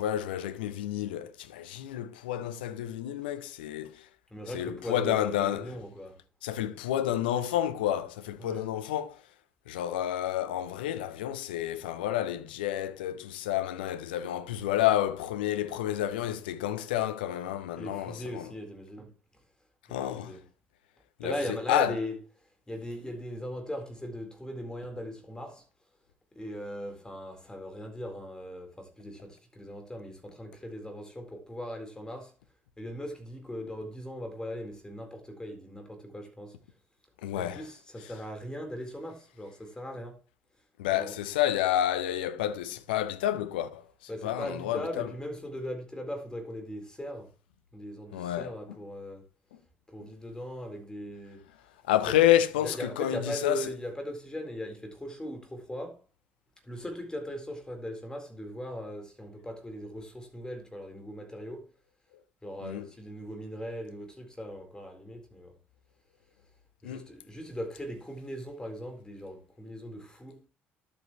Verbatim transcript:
Ouais, je voyage avec mes vinyles. T'imagines le poids d'un sac de vinyle, mec? C'est c'est le, le poids d'un... d'un... Ça fait le poids d'un enfant, quoi. Ça fait le poids d'un enfant. Genre, euh, en vrai, l'avion, c'est... Enfin, voilà, les jets, tout ça. Maintenant, il y a des avions. En plus, voilà, euh, premier, les premiers avions, ils étaient gangsters, hein, quand même. Hein. Maintenant, les fusées aussi, t'imagines. Oh. Là, là, il y a, là ah. des, y, a des, y a des inventeurs qui essaient de trouver des moyens d'aller sur Mars. Et enfin, euh, ça veut rien dire. Enfin, hein. C'est plus des scientifiques que des inventeurs, mais ils sont en train de créer des inventions pour pouvoir aller sur Mars. Elon Musk il dit que dans dix ans, on va pouvoir y aller, mais c'est n'importe quoi. Il dit n'importe quoi, je pense. Ouais. En plus, ça sert à rien d'aller sur Mars. Genre, ça sert à rien. Bah, c'est ça. Il y a, y a, y a pas de, c'est pas habitable, quoi. C'est ouais, pas, pas un endroit habitable. habitable. Et puis même si on devait habiter là-bas, il faudrait qu'on ait des serres, des sortes de ouais. serres pour, euh, pour vivre dedans avec des. Après, je pense que quand il dit ça, il n'y a pas d'oxygène et il fait trop chaud ou trop froid. Le seul truc qui est intéressant, je crois, d'aller sur Mars, c'est de voir euh, si on peut pas trouver des ressources nouvelles, tu vois, alors des nouveaux matériaux. Genre, euh, mmh. si des nouveaux minerais, des nouveaux trucs, ça, encore à la limite, mais bon. Juste, mmh. juste, ils doivent créer des combinaisons, par exemple, des genre combinaisons de fous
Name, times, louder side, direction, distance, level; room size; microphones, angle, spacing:
voice 1, 0.0-4.1 4.5-5.7 6.4-9.2 9.7-18.5 19.9-20.4 21.2-22.0 37.2-37.6 40.8-43.9 44.2-45.1 48.1-48.5 51.8-53.7 62.6-62.9 66.8-67.1, left 12 dB, 75° left, 0.7 m, -29 dB
voice 2, 4.3-6.2 8.4-8.6 17.8-19.1 19.9-20.4 21.2-22.1 22.7-25.6 26.3-32.3 32.8-36.5 37.3-40.2 40.9-41.1 44.1-47.3 47.7-49.3 49.9-51.4 52.0-52.1 52.6-56.0 56.6-61.7 62.4-65.5 66.8-70.4, equal, 15° left, 4.1 m, -39 dB
12.0 x 8.2 x 3.2 m
figure-of-eight pair, 50°, 5 cm